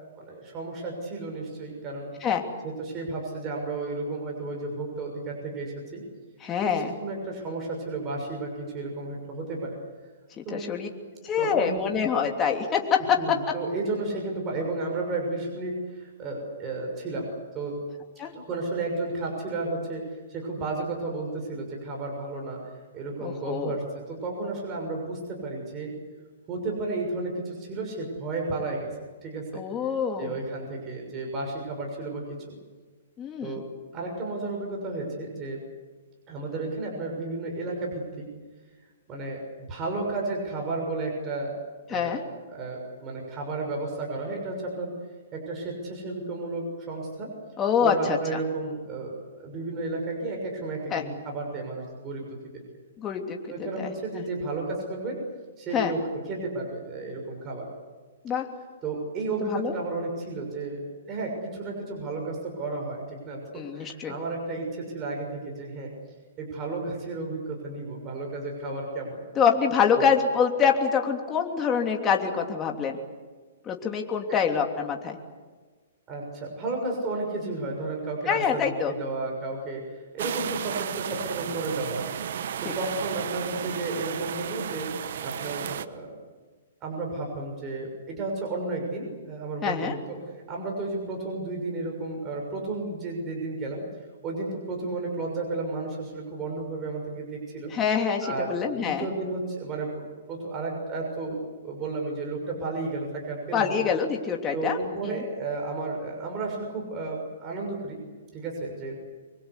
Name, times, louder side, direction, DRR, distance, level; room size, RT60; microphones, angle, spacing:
voice 1, 0.2-2.1 2.6-6.0 6.6-9.8 10.4-10.7 11.4-11.8 13.2-17.8 18.3-20.0 20.3-25.9 26.5-28.9 29.2-29.6 30.2-32.4 33.4-33.6 33.9-35.6 36.3-38.3 39.1-39.4 39.7-41.5 41.9-42.2 42.5-44.9 45.3-47.3 47.8-52.3 53.5-55.2 55.6-57.7 58.8-60.8 61.1-65.9 66.4-69.2 69.9-70.1 74.3-74.4 76.1-82.1 82.6-84.9 85.2-86.2 86.8-90.2 90.5-93.9 94.2-97.7 98.2-98.5 98.8-103.8 104.5-108.0 108.3-109.0, right 3 dB, 20° right, 0 dB, 6.5 m, -33 dB
voice 2, 6.4-6.9 10.4-10.9 11.2-13.2 18.2-18.3 23.2-23.7 29.5-30.4 33.2-33.6 41.9-42.2 47.6-48.2 50.9-51.0 53.0-53.4 53.8-54.2 55.7-55.9 58.2-58.5 59.4-59.7 63.5-64.1 69.3-73.0 73.6-75.2 78.3-78.9 82.6-82.7 89.6-89.9 97.7-99.1 103.5-104.8 105.0-105.2, left 7 dB, 20° left, 2 dB, 3.1 m, -25 dB
sound 1, 80.2-85.9, right 9 dB, 65° right, 1.3 m, -33 dB
25.5 x 23.0 x 8.3 m, 1.4 s
hypercardioid pair, 155°, 0 cm